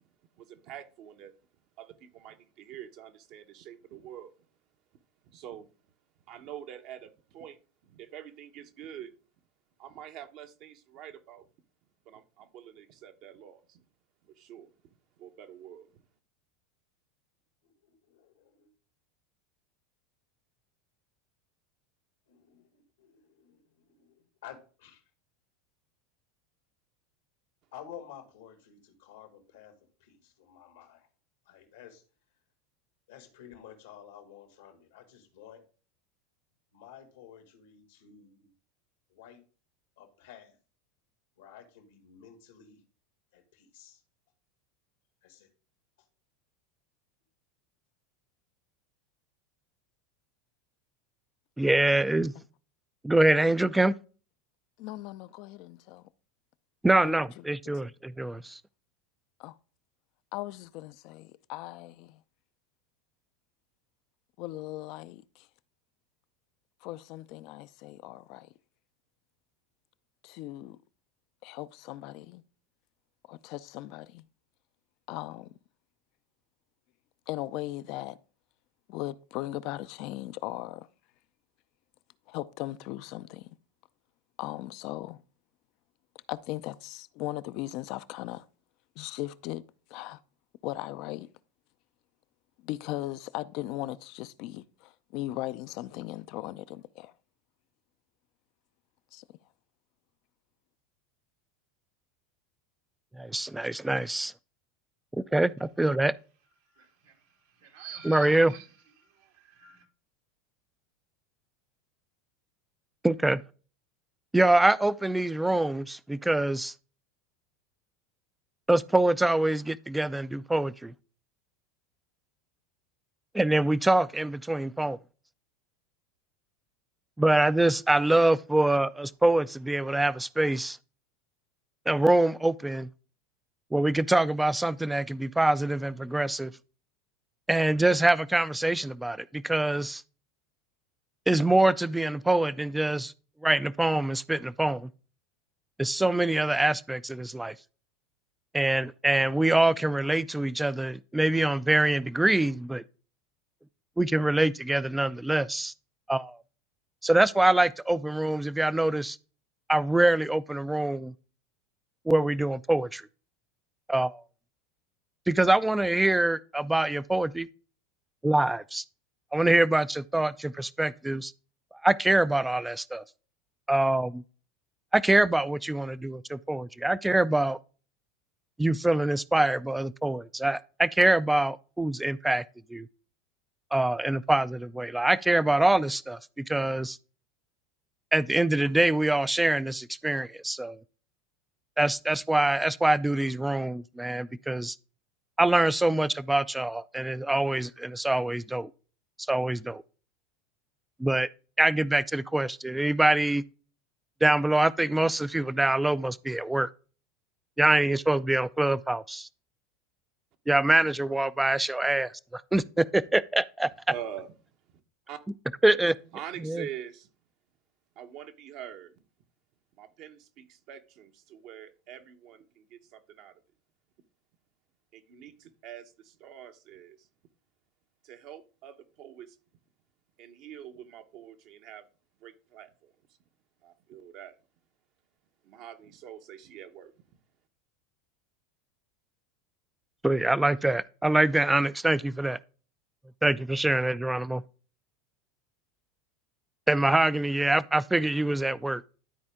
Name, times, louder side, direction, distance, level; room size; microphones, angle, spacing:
voice 1, 0.4-1.3 1.8-4.3 5.3-5.7 6.3-9.1 9.8-11.5 12.1-13.8 14.4-14.7 15.2-16.0 213.9-214.3 214.7-214.8 215.1-215.2 216.1-217.1 218.0-218.9 219.8-223.3 224.9-227.1 228.0-229.4 230.2-231.9 232.2-232.9 233.6-234.4 235.4-236.9, right 10 dB, 55° right, 1.2 m, -45 dB
voice 2, 17.6-18.7 22.3-25.0 27.7-31.1 31.5-32.0 33.1-35.6 36.7-38.5 39.1-39.4 40.0-40.6 41.4-42.8 43.3-44.0 45.2-45.5, left 9 dB, 90° left, 1.9 m, -51 dB
voice 3, 51.6-52.3 53.0-54.0 56.8-58.6 103.2-104.3 105.3-106.1 108.0-108.5 113.0-113.4 114.3-116.7 118.7-120.9 123.3-125.0 127.2-130.8 131.9-132.9 133.7-136.5 137.5-140.0 141.3-143.1 143.4-144.9 145.8-147.5 148.5-152.8 154.0-155.7 156.1-156.4 157.0-159.2 159.7-161.1 162.1-163.0 163.9-164.2 165.3-167.5 168.2-168.8 169.3-171.3 171.8-173.0 173.7-174.2 174.9-177.6 178.6-182.4 182.7-182.9 183.7-187.0 188.1-190.8 191.8-194.8 195.4-198.7 199.3-199.8 201.0-201.3 201.6-203.4 204.2-206.7 207.6-209.3 210.5-213.7 215.6-216.0 216.4-216.6 240.0-242.4 243.2-244.4 246.7-248.8, right 2 dB, 5° right, 0.4 m, -24 dB
voice 4, 54.8-56.1 57.0-57.8 59.4-59.6 60.3-62.2 64.4-65.5 66.8-68.5 70.2-70.8 71.4-72.4 73.3-74.2 75.1-75.5 77.3-78.2 78.9-80.9 82.3-83.6 84.4-85.2 86.3-88.4 89.0-89.6 89.9-90.2 90.6-91.3 92.6-97.1 99.1-99.2, left 16 dB, 60° left, 0.5 m, -38 dB
voice 5, 106.7-107.2 107.6-108.6 109.2-109.8, right 5 dB, 75° right, 2.5 m, -46 dB
12.5 x 4.3 x 3.6 m
hypercardioid pair, 105°, 0 cm